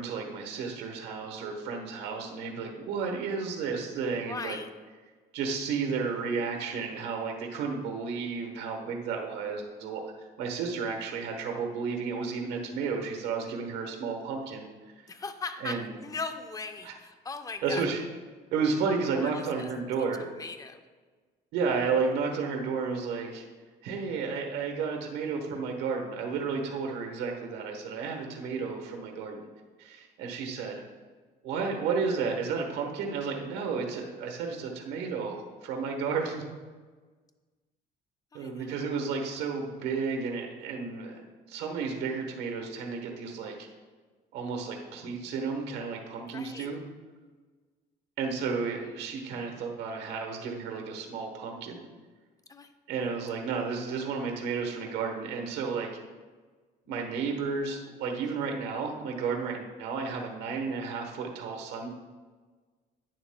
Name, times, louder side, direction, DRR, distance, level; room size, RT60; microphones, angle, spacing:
voice 1, 0.0-4.6 5.3-10.1 10.4-14.9 15.6-15.9 16.8-16.9 17.6-18.0 18.5-20.3 21.5-23.4 23.8-29.4 29.8-30.8 31.4-36.4 38.3-43.7 44.3-46.8 48.2-51.9 52.9-55.9 56.9-61.9, right 5 dB, 85° right, 3 dB, 1.1 m, -32 dB
voice 2, 4.1-4.7 15.1-17.9 19.1-19.7 20.2-20.8 38.3-38.7 46.3-46.7 52.5-52.7 58.2-58.4, left 4 dB, 20° left, 8 dB, 0.6 m, -39 dB
11.0 x 9.2 x 2.2 m, 1.4 s
cardioid pair, 110°, 17 cm